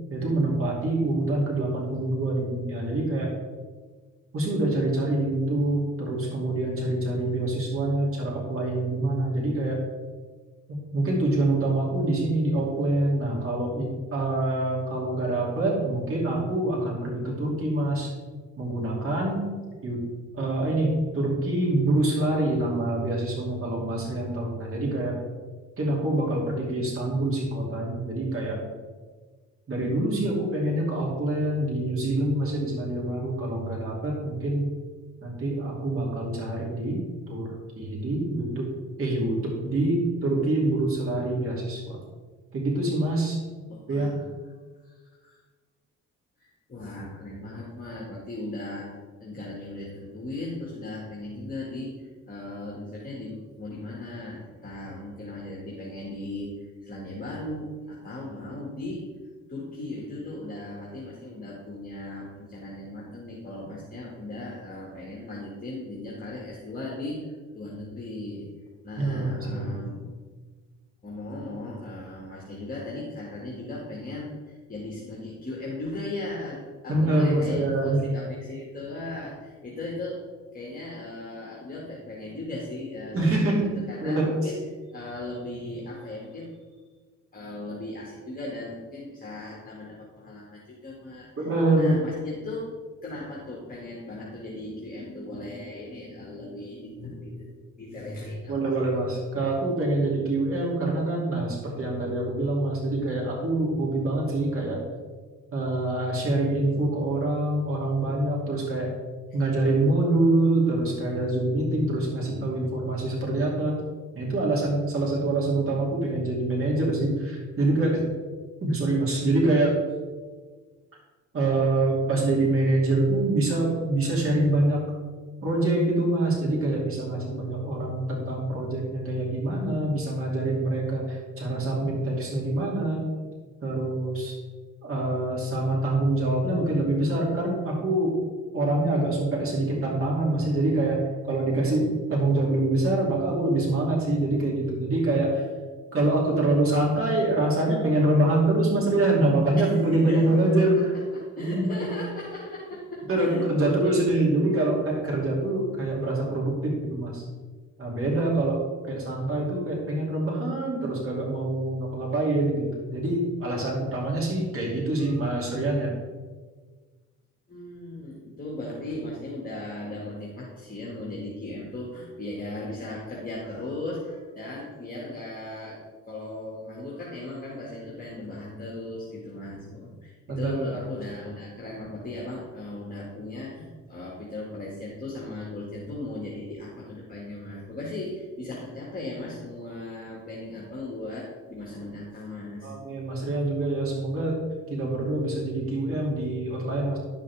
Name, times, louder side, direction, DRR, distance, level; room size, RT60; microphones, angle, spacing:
voice 1, 0.1-3.3 4.3-9.8 10.7-18.1 18.6-19.4 19.8-20.0 20.3-25.1 25.8-28.6 29.7-34.7 35.2-37.5 37.8-38.7 39.0-42.0 42.5-43.4 43.9-44.2 69.0-69.7 76.9-78.0 83.1-83.7 84.0-84.4 91.4-92.0 98.5-104.8 105.5-108.9 109.3-113.7 114.1-118.0 118.6-119.7 121.3-124.8 125.4-133.0 133.6-134.3 134.8-138.2 138.5-141.0 141.3-145.4 145.9-150.8 151.4-151.9 153.1-157.2 157.8-165.9 180.3-180.8 192.6-194.4 194.7-197.0, right 2 dB, 45° right, -3 dB, 2.8 m, -25 dB
voice 2, 43.7-44.2 44.8-45.4 46.4-48.9 49.2-56.5 56.8-59.0 59.5-67.2 67.5-68.5 68.8-70.0 71.0-80.2 80.5-84.6 84.9-86.6 87.3-91.3 91.8-92.7 93.0-98.5 149.6-154.1 165.0-165.1 167.5-175.8 176.1-192.7, left 2 dB, 30° left, -4 dB, 2.2 m, -37 dB
11.0 x 6.4 x 3.5 m, 1.4 s
cardioid pair, 90°, 30 cm